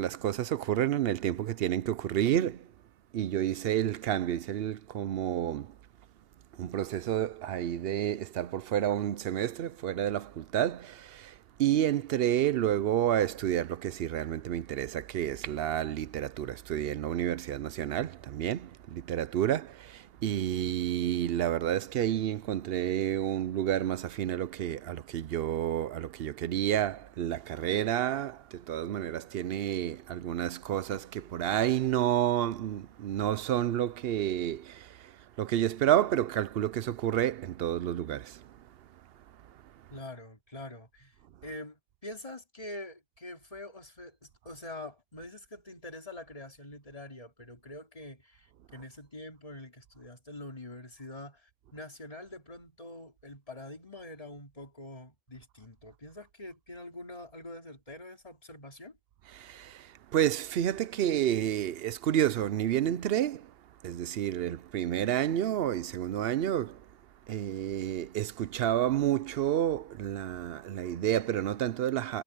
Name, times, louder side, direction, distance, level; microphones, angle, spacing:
voice 1, 0.0-2.7 3.1-5.7 6.5-38.6 59.3-63.5 63.8-66.8 67.3-72.2, right 11 dB, 75° right, 0.8 m, -30 dB
voice 2, 39.9-41.1 41.4-59.0, left 1 dB, 35° left, 3.4 m, -45 dB
omnidirectional pair, 1.0 m